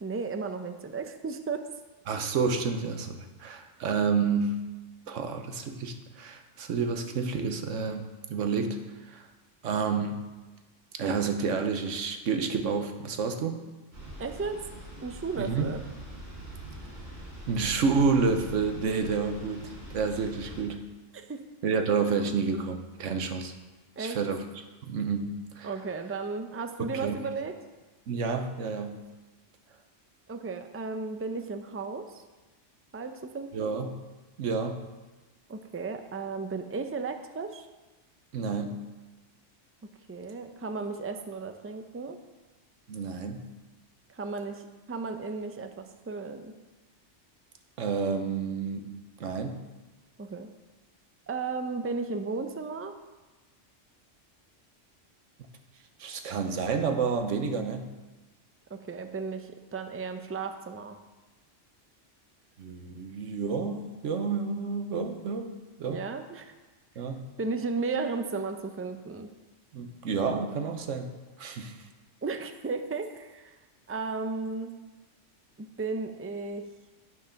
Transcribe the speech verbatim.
Nee, immer noch nicht zum nächsten Schluss. Ach so, stimmt, ja, sorry. Ähm, boah, das wird echt, das wird dir was Kniffliges äh, überlegt. Ähm, ja, sag dir ehrlich, ich, ge- ich gebe auf. Was warst du? Echt jetzt? Ein Mhm. Schuhlöffel. Ein Schuhlöffel. Nee, der war gut. Der ist wirklich gut. Nee, darauf wäre ich nie gekommen. Keine Chance. Ich werde Echt? auf nicht. Mhm. Okay, dann hast du dir was Okay. überlegt? Ja, ja, ja. Okay, ähm, bin ich im Haus bald zu finden? Ja, ja, Okay, ähm, bin ich elektrisch? nein, Okay, kann man mich essen oder trinken? nein. Kann man nicht, kann man in mich etwas füllen? Ähm, nein, Okay. Ähm, bin ich im Wohnzimmer? es kann sein, aber weniger, ne? Okay, bin ich dann eher im Schlafzimmer? Ja, ja, ja, ja, ja, Ja? ja, Bin ich in mehreren Zimmern zu finden? ja, ja, kann auch sein. Okay. Ähm, bin ich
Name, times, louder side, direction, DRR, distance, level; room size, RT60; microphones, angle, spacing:
voice 1, 0.0-1.7 14.2-14.6 15.0-15.8 21.1-21.4 24.0-24.2 25.6-27.5 30.3-32.2 32.9-33.7 35.5-37.7 40.1-42.2 44.1-44.6 44.9-46.5 50.2-50.5 51.3-52.9 58.7-61.0 65.9-66.5 67.4-69.3 72.2-73.6 73.9-74.8 75.6-76.7, right 4 dB, 20° right, 7 dB, 0.3 m, -34 dB
voice 2, 2.1-4.6 5.1-9.3 9.6-10.2 10.9-13.6 15.4-15.7 17.5-20.9 21.6-23.5 24.0-25.7 26.8-27.3 28.1-29.0 33.5-34.0 34.4-34.8 38.3-38.8 42.9-43.5 47.8-49.6 56.0-57.9 62.6-66.0 67.0-67.3 69.7-71.1 71.4-71.8, right 5 dB, 85° right, 7 dB, 1.2 m, -30 dB
sound 1, 13.9-20.6, right 1 dB, 55° right, 3.1 m, -44 dB
9.2 x 6.2 x 5.7 m, 1.2 s
omnidirectional pair, 1.2 m